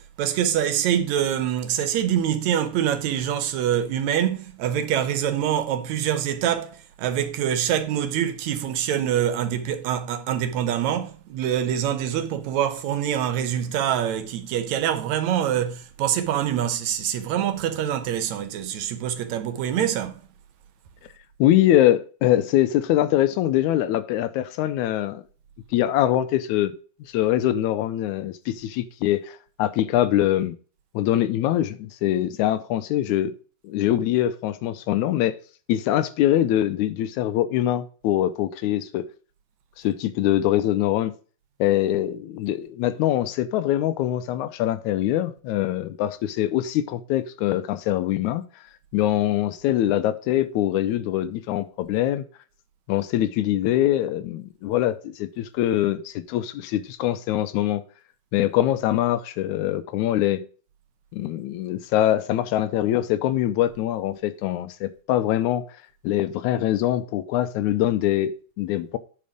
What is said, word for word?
Parce que ça essaye de, ça essaye d'imiter un peu l'intelligence euh, humaine avec un raisonnement en plusieurs étapes, avec euh, chaque module qui fonctionne euh, indép- in- indépendamment le- les uns des autres pour pouvoir fournir un résultat euh, qui, qui a, qui a l'air vraiment euh, pensé par un humain. C'est c'est- c'est vraiment très très intéressant. Et je suppose que tu as beaucoup aimé ça. Oui, euh, euh, c'est c'est très intéressant. Déjà, la, la, la personne euh, qui a inventé ce, ce réseau de neurones euh, spécifique qui est applicable euh, aux données images, c'est c'est un Français, je, j'ai oublié franchement son nom, mais il s'est inspiré de, de- du cerveau humain pour, pour créer ce, ce type de, de réseau de neurones. Et de- maintenant, on ne sait pas vraiment comment ça marche à l'intérieur, euh, parce que c'est aussi complexe que- qu'un cerveau humain, mais on sait l'adapter pour résoudre différents problèmes, on sait l'utiliser. euh, Voilà, c'est tout ce que, c'est tout, ce- c'est tout ce qu'on sait en ce moment. Mais comment ça marche, euh, comment les, Hum, Ça, ça marche à l'intérieur, c'est comme une boîte noire en fait. On ne sait pas vraiment les vraies raisons pourquoi ça nous donne des, des bons.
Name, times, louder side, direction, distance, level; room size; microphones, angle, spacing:
voice 1, 0.2-6.7 7.0-20.2, right 10 dB, 75° right, 2.1 m, -25 dB
voice 2, 21.4-25.2 25.7-26.7 27.1-30.5 30.9-33.3 33.6-35.3 35.7-39.1 39.8-41.1 41.6-48.4 48.9-52.2 52.9-57.8 58.3-60.4 61.1-65.6 66.0-69.0, left 13 dB, 80° left, 2.0 m, -23 dB
11.0 x 4.4 x 5.0 m
omnidirectional pair, 3.4 m